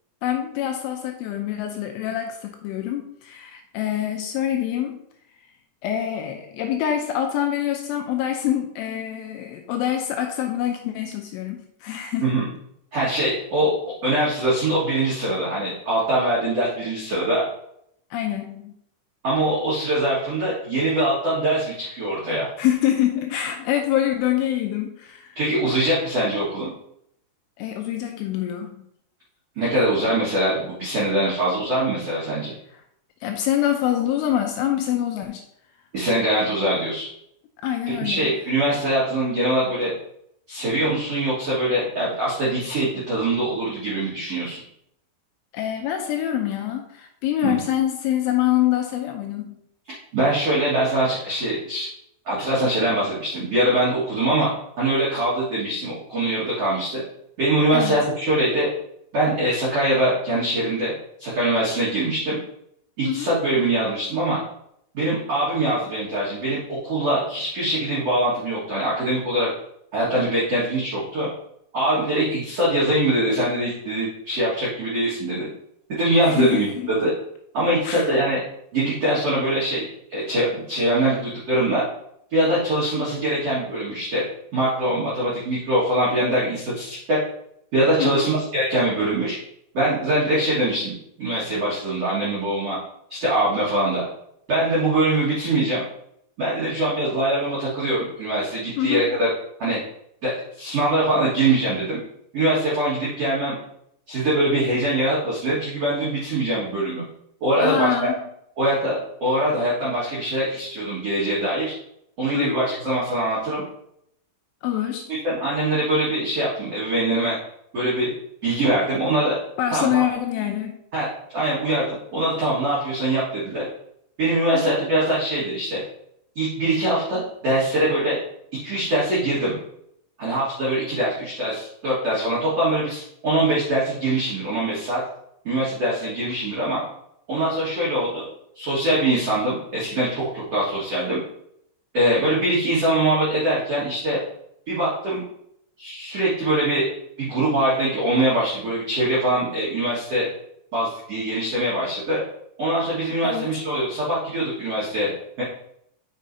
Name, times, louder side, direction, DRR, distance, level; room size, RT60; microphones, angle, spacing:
voice 1, 0.2-5.0 5.8-12.4 18.1-18.8 22.6-25.4 27.6-28.8 33.2-35.4 37.6-38.3 45.5-49.6 57.7-58.0 63.0-63.3 76.2-76.9 77.8-78.1 88.0-88.3 98.8-99.2 107.6-108.2 112.3-112.7 114.6-115.1 119.6-120.8 124.5-124.8 153.2-153.6, left 11 dB, 85° left, 4 dB, 2.9 m, -25 dB
voice 2, 12.9-17.4 19.2-22.5 25.3-26.7 29.5-32.5 35.9-37.1 37.8-39.9 40.5-44.6 47.4-47.6 50.1-51.9 52.2-54.5 54.8-57.0 57.4-58.7 59.1-60.9 61.2-62.4 63.0-64.4 64.9-69.5 69.9-71.3 71.7-75.5 75.9-77.1 77.5-78.4 78.7-81.8 82.3-84.2 84.5-87.2 87.7-89.4 89.7-92.8 93.1-94.0 94.5-95.8 96.4-99.3 99.6-99.8 100.2-102.0 102.3-103.5 104.1-107.0 107.4-108.1 108.6-111.7 112.2-113.6 115.1-117.4 117.7-118.1 118.4-119.4 119.7-120.0 120.9-121.1 121.3-123.6 124.2-125.8 126.3-128.2 128.6-129.5 130.2-135.0 135.4-136.8 137.3-138.3 138.5-141.2 141.9-144.2 144.7-145.2 145.8-146.9 147.2-150.3 150.7-152.2 152.6-155.1 155.4-155.5, right 1 dB, 75° right, -8 dB, 1.4 m, -23 dB
7.5 x 6.3 x 2.7 m, 0.72 s
omnidirectional pair, 6.0 m